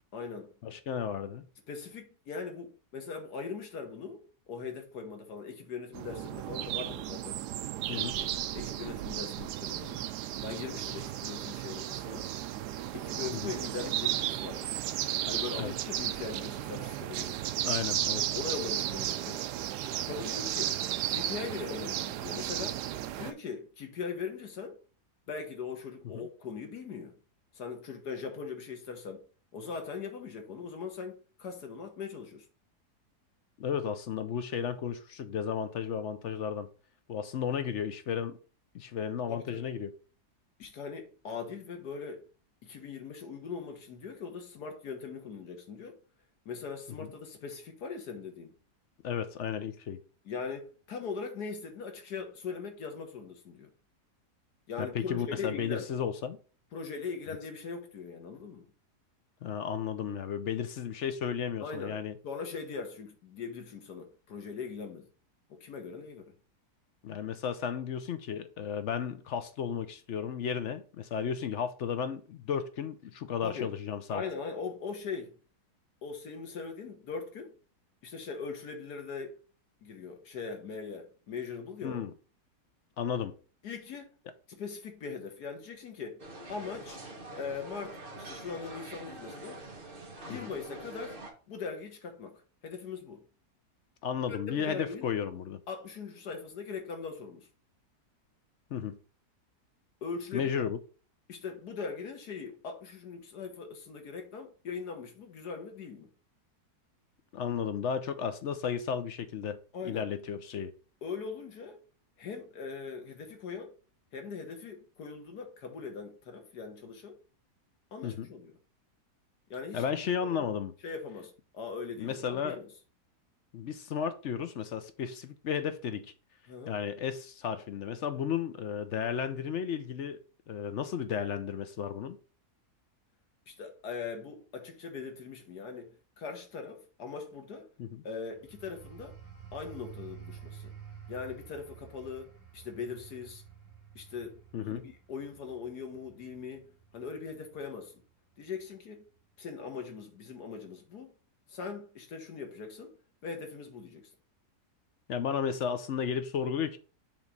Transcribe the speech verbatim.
Aynen. Başka ne vardı? Spesifik yani bu mesela bu ayırmışlar bunu. O hedef koymada falan. Ekip yönetimi dersinde falan da vardı bu zaten. Hı hı. Ekip yönetimi dersinde çıkarıyorlar. Ben girmiştim ekip yönetimi şeyine kısmına. Ekip yönetimi ve liderlik diye bir kısım var. Hani böyle Evet. akışçı bir hikaye gidiyorsun aslında böyle. Aynen. Evet. Olay olay gidiyorsun böyle. Sonra diyor ki K P I verelim diyor. Mesela diyor ki K P I verince sen belki de o çocuk Hı hı. o konuyu bilmiyor. Sen çocuktan Japonca bir şey istersen o zaten yapamayacak onu. O zaman sen kasten onu atmaya çalışıyorsun. Evet, aslında bu şeyden konuşmuştuk. Dezavantaj ve avantajlardan. Bu aslında ona giriyor. İşveren, işverenin Tabii avantajına tabii. giriyor. İşte hani adil ve böyle iki bin yirmi beşe uygun olmak için diyor ki o da SMART yöntemini kullanacaksın diyor. Mesela Hı hı. SMART'ta da spesifik var ya senin dediğin. Evet, aynen ilk şey. Yani tam olarak ne istediğini açıkça söylemek, yazmak zorundasın diyor. Ya Yani peki bu projeyle mesela ilgilen. belirsiz olsa? Projeyle ilgilen diye bir şey yok diyor yani anladın mı? Ha, anladım ya. Böyle belirsiz bir şey söyleyemiyorsun. Aynen. Yani Sonra şey diyer çünkü, diyebilir çünkü sana projeyle ilgilenmedi. O kime göre neye göre? yani mesela sen diyorsun ki e, ben kaslı olmak istiyorum yerine mesela diyorsun ki haftada ben dört gün şu kadar Tabii. çalışacağım Aynen saat. aynen. O, o şey o senin söylediğin dört gün işte şey ölçülebilir de giriyor. Şeye M'ye. Measurable ya Hmm, o. anladım. İlki Ya, spesifik bir hedef. Yani diyeceksin ki amaç e, Mart işte şu anda Nisan'dayız mesela. hı bir hı. Mayıs'a kadar bu dergiyi çıkartmak. Hedefimiz bu. Sen Anladım. de bu Bir hedef derginin koyuyorum burada. altmış üçüncü sayfasındaki reklamdan sorumlusun. Hı hı. Ölçülebilir. Measurable. İşte bu derginin şeyi altmış üçüncü sayfasındaki reklam yayınlanmış mı? Güzel mi? Değil mi? Anladım. Daha çok aslında sayısal bir şekilde Aynen. ilerletiyoruz şeyi. Öyle olunca hem e, hedefi koyan hem de hedefi koyulduğuna kabul eden taraf yani çalışan Hı anlaşmış hı. oluyor. Yani Ya hiç ben şeyi kimse anlamadım. şey yapamaz. Aa öyle değil bu falan Mesela diyemez. biz smart diyoruz. Mesela spesifik bir hedef dedik. Hı hı. Yani S harfinde. Mesela bunun e, değerlendirme ile ilgili e, nasıl bir değerlendirmesi var bunun? İşte e, bu açıkça belirtilmiş mi? Yani karşı taraf amaç burada Hı hı. e, iki tarafın da aynı noktada buluşması. Yani bir tarafı kapalı, işte belirsiz, işte Hı hani hı. bir oyun falan oynuyor mu değil mi? Hani öyle bir hedef koyamazsın. Diyeceksin ki senin amacımız, bizim amacımız bu. Sen işte şunu yapacaksın ve hedefimiz bu diyeceksin. Yani bana mesela aslında gelip sorguluyor ki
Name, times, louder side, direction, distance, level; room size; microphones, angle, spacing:
voice 1, 0.1-0.5 1.7-7.4 7.9-8.3 8.5-10.1 10.4-12.3 12.9-14.7 15.3-17.4 18.3-19.4 20.0-20.8 21.1-22.8 23.2-24.8 25.3-27.2 27.5-29.3 29.5-32.5 39.3-39.7 40.6-42.2 42.6-46.0 46.5-48.5 50.3-53.7 54.7-55.9 56.7-58.7 61.6-65.1 65.5-66.3 73.4-73.7 74.1-75.4 76.0-77.5 78.0-79.3 79.8-82.0 83.6-84.1 84.5-86.2 86.5-87.0 87.4-89.6 90.2-91.2 91.5-93.2 94.3-95.1 95.7-97.5 100.0-100.5 101.3-106.1 109.7-110.1 111.0-111.8 112.2-113.7 114.1-117.2 117.9-118.5 119.5-119.8 120.2-120.5 120.8-122.7 126.5-126.7 133.5-135.9 136.2-137.7 138.0-139.2 139.5-140.7 141.1-143.4 144.0-146.7 146.9-147.9 148.4-149.0 149.4-151.1 151.5-152.9 153.2-154.1, left 5 dB, 75° left, 1.8 m, -40 dB
voice 2, 0.6-1.5 7.9-8.1 13.3-13.4 15.6-15.7 17.6-18.3 26.1-26.3 33.6-36.7 37.1-38.4 38.7-39.9 49.0-50.0 54.8-56.4 59.4-62.1 67.0-74.2 81.8-82.1 83.0-83.3 90.3-90.5 94.0-95.6 98.7-99.0 100.3-100.8 107.3-110.7 118.0-118.3 119.7-120.7 122.0-122.6 123.5-126.1 126.7-132.2 137.8-138.0 144.5-144.9 155.1-156.8, left 7 dB, 60° left, 0.8 m, -34 dB
sound 1, 5.9-23.3, right 12 dB, 85° right, 1.1 m, -34 dB
sound 2, 86.2-91.3, right 2 dB, 35° right, 1.5 m, -45 dB
sound 3, 138.3-148.7 149.1-149.4, right 8 dB, 10° left, 1.9 m, -51 dB
7.3 x 3.1 x 5.3 m
omnidirectional pair, 1.7 m